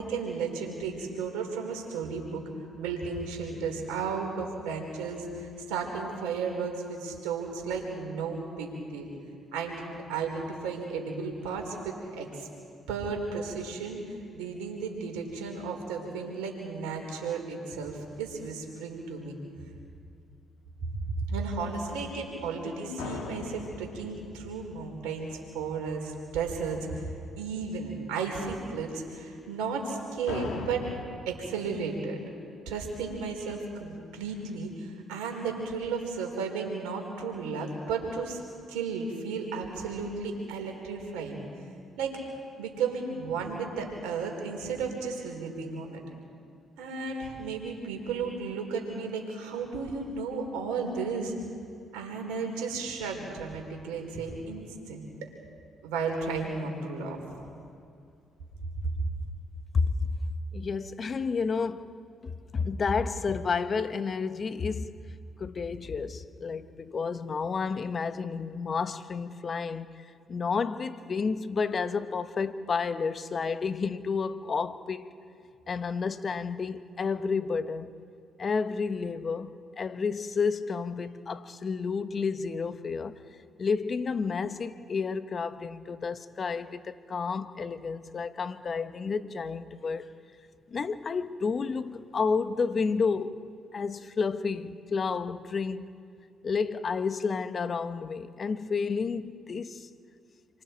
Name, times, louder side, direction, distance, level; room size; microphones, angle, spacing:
voice 1, 0.0-2.4 2.8-9.1 9.5-12.5 12.9-14.0 14.3-19.4 20.9-21.0 21.3-27.1 27.4-30.9 31.3-32.2 32.7-38.4 38.7-41.5 42.0-42.2 42.6-46.0 46.8-51.3 51.9-55.3 55.8-57.4 58.8-58.9, right 5 dB, 85° right, 4.1 m, -34 dB
sound 1, 23.0-26.0 30.3-31.3, left 4 dB, 80° left, 2.0 m, -40 dB
voice 2, 59.7-60.1 60.5-65.0 65.4-75.1 75.7-77.9 78.4-83.2 83.6-90.1 90.7-93.4 93.7-95.9 96.4-99.9, left 5 dB, 50° left, 1.1 m, -31 dB
28.5 x 24.0 x 4.6 m
hypercardioid pair, 50°, 0 cm